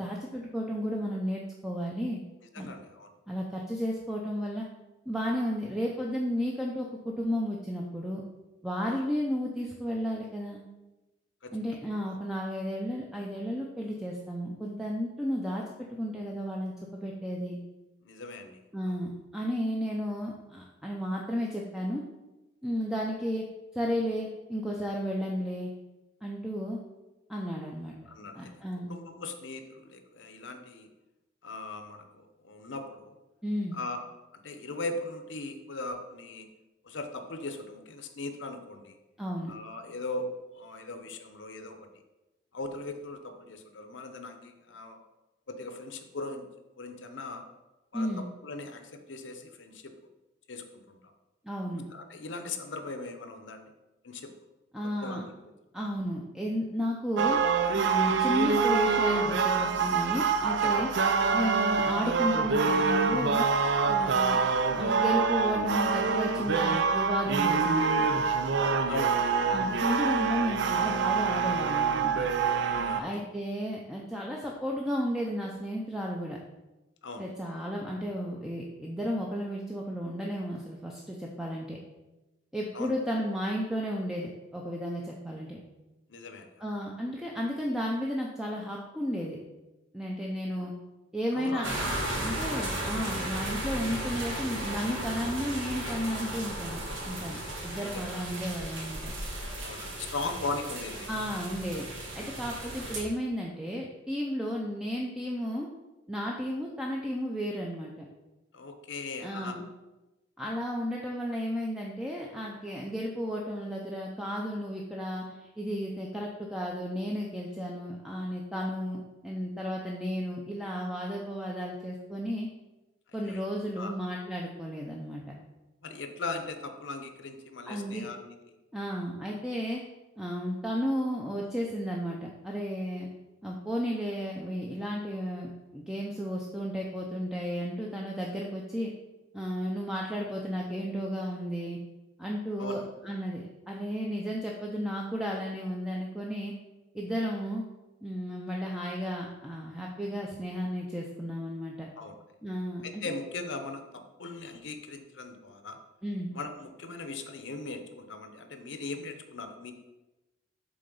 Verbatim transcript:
దాచిపెట్టుకోవటం కూడా మనం నేర్చుకోవాలి. నిజంగా అది అండి. అవును. అలా ఖర్చు చేసుకోవటం వల్ల బానే ఉంది. రేపొద్దున నీకంటూ ఒక కుటుంబం వచ్చినప్పుడు వారిని నువ్వు తీసుకువెళ్ళాలి కదా! అంటే ఖచ్చితంగా. ఆ! ఒక నాలుగు, ఐదు ఏళ్ల ఐదు ఏళ్లలో పెళ్లి చేస్తాము. కొంతంటూ నువ్వు దాచిపెట్టుకుంటే కదా వాళ్ళని సుఖపెట్టేది. నిజమే అండి. ఆ! అవును. అని నేను ఆహ్, అని మాత్రమే చెప్పాను. హ్మ్. దానికి సరేలే ఇంకోసారి వెళ్ళనులే అంటూ అన్నాడనమాట. అన్నారు. ఆహ్, అయితే ఆ! కుటుంబపు స్నేహితులు లేక ఇలాంటి ఆహ్, మనకు ఉన్నప్పుడు హ్మ్. ఆహ్, అంటే ఇరువైపు నుండి కొద కొన్ని ఒకసారి తప్పులు చేస్తుంటాం. ముఖ్యంగా స్నేహితులనుకోండి. అవును. ఆహ్, ఏదో ఆహ్, ఏదో విషయంలో ఏదో ఒకటి అవతల వ్యక్తులు తప్పులు చేస్తుంటారు. మనం దాన్ని అంగీ ఆహ్, కొద్దిగా ఫ్రెండ్‌షిప్ గురించి గురించన్నా వాళ్ళ హ్మ్. తప్పులని యాక్సెప్ట్ చేసేసి ఫ్రెండ్‌షిప్ చేసుకుంటుంటాం. అవును. చూసారా? అంటే ఇలాంటి సందర్భం ఏమైనా ఉందా అండి? ఫ్రెండ్‌షిప్ ఆ! తప్పులను అంగీకరించడం. అవును. ఎన్ నాకు ఆహ్, చిన్నప్పుడు విషయాలు గుర్తుకొస్తున్నాయి. అయితే మేము ఆడుకుంటున్న సమయంలో ఆహ్, ఆహ్, గెలుపు, ఓటమి, గెలుపొచ్చిందన్నప్పుడు వాదనొచ్చింది. ఆ! పింజరంలో మేము చాలా బాగా ఆడేవాళ్ళము. అయితే ఆహ్, చాలా సపోర్ట్‌గా ఉండేది నా స్నేహితురాలు గూడా. అంటే అవును. చాలా అంటే ఇ ఇద్దరం ఒకళ్ళని విడిచి ఒకళ్ళు ఉండలేము అసలు ఫస్ట్ చెప్పాలంటే. ఎప్పుడు అవును. తను మా ఇంట్లోనే ఉండేది. ఒక విధంగా చెప్పాలంటే. నిజమే అండి. ఆ! అవును. అందుకే అందుకని దాని మీద నాకు చాలా హక్కుండేది. అంటే నేను ఏమైనా అవునా? అంటే ఆ! మా ఇంట్లో ఉంటుంది కాబట్టి నన్ను తనన్నా, నేను తనని అంటూ ఉంటాను ఉంటాను. ఇద్దరం అలా ఉండేవాళ్ళమనమాట. అవునండి. స్ట్రాంగ్ బాండింగ్ ఉండేది ఆ! మీకు. ఉండేది. అయితే కాకపోతే ఇప్పుడేమైందంటే టీమ్‌లో నేను టీము, నా టీము, తన టీము వేరనమాట. ఓకే. ఆ! ఆ! అలా ఉండటం వల్ల ఏమైందంటే ఆ గె గెలుపు ఓటముల దగ్గర కాదు నువ్విక్కడ ఇది ఇది కరెక్ట్ కాదు. నేను గెలిచాను అని తను హ్మ్. తర్వాత నేను ఇలా వాదోపవాదాలు చేసుకొని కొన్ని అయ్యయ్యో! రోజులు ఆ! మాట్లాడుకోలేదనమాట. మరి ఎట్లా అంటే తప్పులు అంగీకరించి మళ్ళీ అంది స్నేహాన్ని ఆ! అయితే ఆహ్, తను వచ్చేసిందనమాట. అరే! ఆహ్, పోనీలే వి ఇలాంటి గేమ్స్ వస్తూ ఉంటాయి, పోతుంటాయి అంటూ తను దగ్గరకొచ్చి ఆహ్, "నువ్వు మాట్లాడపోతే నాకేంటోగా ఉంది" అంటూ అవును. అన్నది. అరే! నిజం చెప్పొద్దు నాకు కూడా అలానే ఉందనుకోని ఇద్దరం హ్మ్. మళ్ళీ హాయిగా ఆహ్, హ్యాపీగా స్నేహాన్ని చేసుకున్నామనమాట. అవునండి. ఆ! అయితే అంటే ముఖ్యంగా మనం తప్పుల్ని అంగీకరించడం ద్వారా హ్మ్. మనం ముఖ్యమైన విషయాలు ఏం నేర్చుకుంటామండి? అంటే మీరు ఏం నేర్చుకున్నారు? మీ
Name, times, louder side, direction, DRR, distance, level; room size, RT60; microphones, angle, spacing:
voice 1, 0.0-2.2 2.6-2.7 3.3-4.7 5.1-8.2 8.6-10.6 11.5-15.6 15.9-17.6 18.7-22.0 22.6-23.5 23.7-25.7 26.2-26.8 27.3-28.0 28.3-28.9 33.4-33.8 39.2-39.5 47.9-48.2 51.5-51.9 54.7-55.2 55.7-57.4 57.7-60.9 61.3-63.5 63.9-64.4 64.7-68.1 69.5-72.2 72.9-76.4 77.2-81.8 82.5-85.6 86.6-89.4 89.9-90.7 91.1-99.1 100.2-100.3 101.1-101.8 102.1-105.7 106.1-108.1 109.2-109.6 110.4-122.5 123.1-125.2 127.7-128.1 128.7-129.8 130.2-133.1 133.4-138.9 139.3-141.8 142.2-146.5 146.9-147.6 148.0-151.9 152.4-153.0 156.0-156.3, equal, 5° right, -2 dB, 0.6 m, -33 dB
voice 2, 2.5-3.1 8.8-9.0 11.4-11.6 12.0-12.2 18.0-18.6 18.9-19.0 28.1-28.5 28.9-30.9 31.4-33.2 33.7-34.0 34.3-36.5 36.8-39.0 39.5-41.9 42.5-45.0 45.5-46.5 46.8-47.4 47.9-49.9 50.5-51.1 51.9-53.7 54.0-54.3 54.8-55.3 60.6-60.9 64.0-64.2 68.9-69.5 72.8-73.2 77.0-77.3 82.7-82.9 86.1-86.6 91.3-91.7 97.7-98.1 99.6-101.1 108.5-109.6 123.2-123.5 123.8-123.9 125.8-128.3 142.6-142.8 152.0-152.1 152.8-155.8 156.3-159.7, left 3 dB, 70° left, 7 dB, 0.8 m, -39 dB
sound 1, 57.2-73.0, right 5 dB, 65° right, 0.5 m, -26 dB
sound 2, 91.6-103.0, right 1 dB, 80° right, 1.9 m, -35 dB
7.1 x 3.8 x 5.4 m, 1.1 s
head